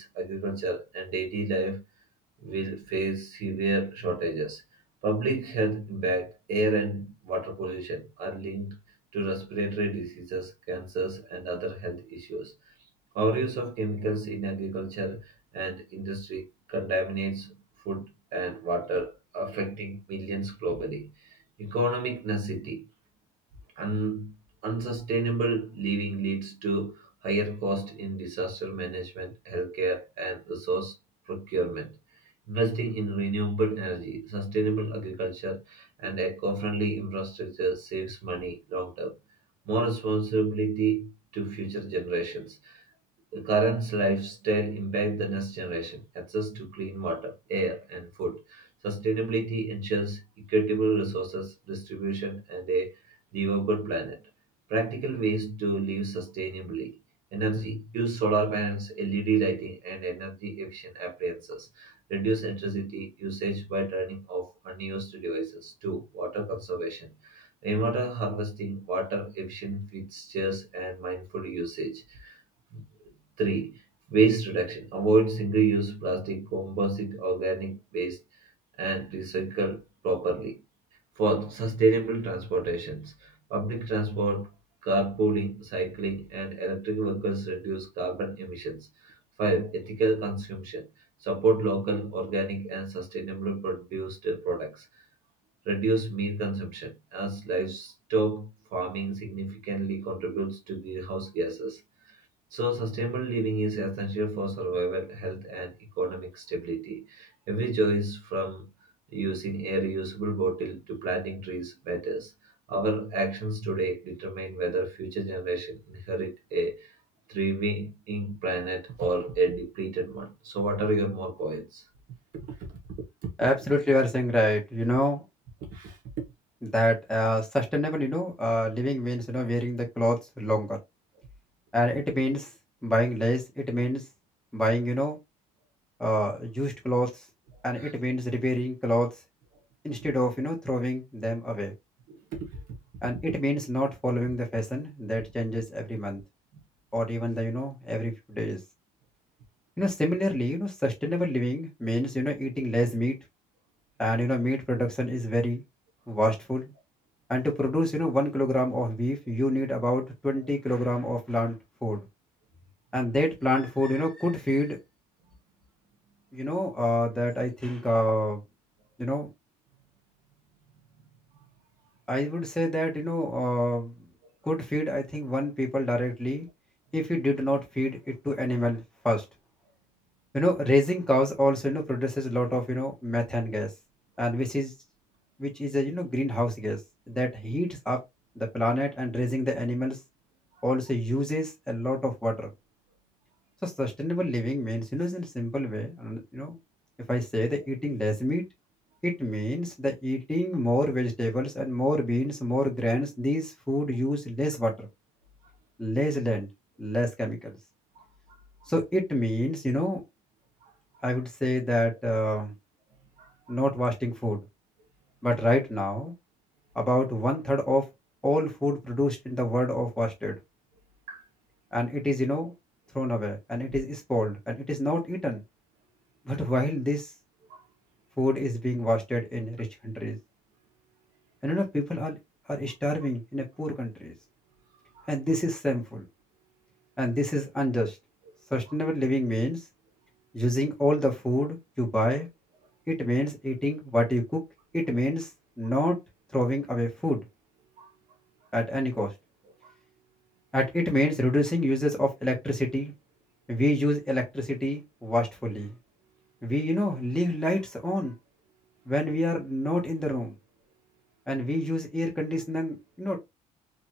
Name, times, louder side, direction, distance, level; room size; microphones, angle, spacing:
voice 1, 0.0-1.8 2.4-4.6 5.0-8.8 9.1-12.5 13.1-15.2 15.5-16.4 16.7-17.6 17.9-21.1 21.6-22.8 23.8-24.3 24.6-30.9 31.3-32.0 32.5-39.1 39.7-42.8 43.3-52.9 53.3-54.2 54.7-56.9 57.3-72.4 72.7-72.8 73.4-73.8 74.1-78.2 78.8-80.6 81.2-84.5 84.8-89.1 89.4-90.9 91.2-94.9 95.7-101.8 102.5-108.7 109.1-112.3 112.7-116.9 117.3-121.8 123.2-123.3 125.7-126.0 137.8-137.9 142.1-142.6 213.5-213.6 221.1-221.2 235.0-235.1 247.8-247.9 249.6-249.7, right 2 dB, 75° right, 1.9 m, -30 dB
voice 2, 123.4-125.2 126.6-130.8 131.7-132.5 132.8-134.0 134.5-135.2 136.0-137.2 137.6-139.1 139.8-141.7 143.0-146.2 146.9-148.6 149.8-153.2 154.0-155.6 156.1-156.6 157.3-161.6 161.8-162.0 162.9-164.8 166.3-168.4 169.0-169.3 172.1-173.9 174.4-176.5 176.9-179.2 180.3-183.7 184.2-184.7 185.4-186.8 187.1-188.0 188.3-190.0 190.6-192.5 193.6-196.6 197.1-198.4 199.0-204.9 205.8-206.5 206.8-207.6 208.7-210.0 211.0-212.5 213.5-214.4 215.2-216.1 216.7-217.8 218.2-220.4 221.7-222.5 222.9-225.4 226.2-227.1 228.2-230.2 231.4-232.2 232.5-234.1 235.1-236.1 237.0-238.0 238.5-239.6 240.3-242.3 242.9-244.4 244.7-245.3 245.6-246.0 246.3-247.2 248.5-249.1 250.5-252.9 253.5-255.7 256.4-258.1 258.9-260.3 261.3-263.2, equal, 5° left, 1.5 m, -27 dB
4.7 x 2.9 x 2.9 m
cardioid pair, 125°, 14 cm